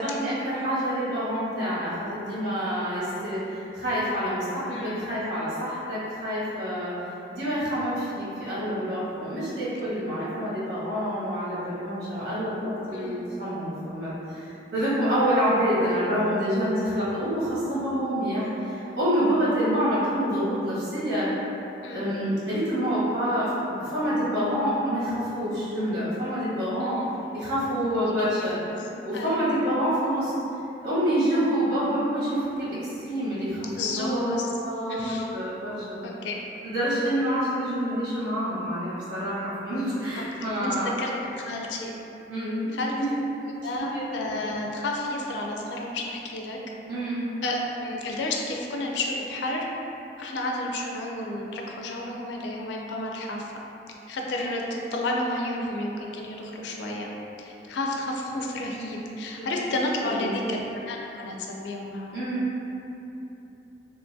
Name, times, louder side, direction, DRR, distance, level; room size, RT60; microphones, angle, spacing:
voice 1, 0.0-6.9 7.3-21.3 21.9-27.0 27.3-28.6 29.0-30.3 30.8-36.1 36.6-40.9 42.3-43.1 43.6-44.1 46.9-47.3 59.4-59.5 60.0-60.5 62.1-62.5, equal, 75° right, -11 dB, 1.1 m, -27 dB
voice 2, 4.7-5.4 12.9-13.2 21.8-22.1 26.8-27.1 27.9-28.1 28.6-29.5 33.7-34.4 34.9-35.3 36.0-36.3 40.2-40.3 40.6-41.1 41.4-41.9 42.7-42.9 43.6-46.6 47.4-49.7 50.2-53.5 54.1-57.1 57.4-62.2, left 1 dB, 85° left, -1 dB, 0.3 m, -31 dB
2.8 x 2.3 x 2.5 m, 3.0 s
head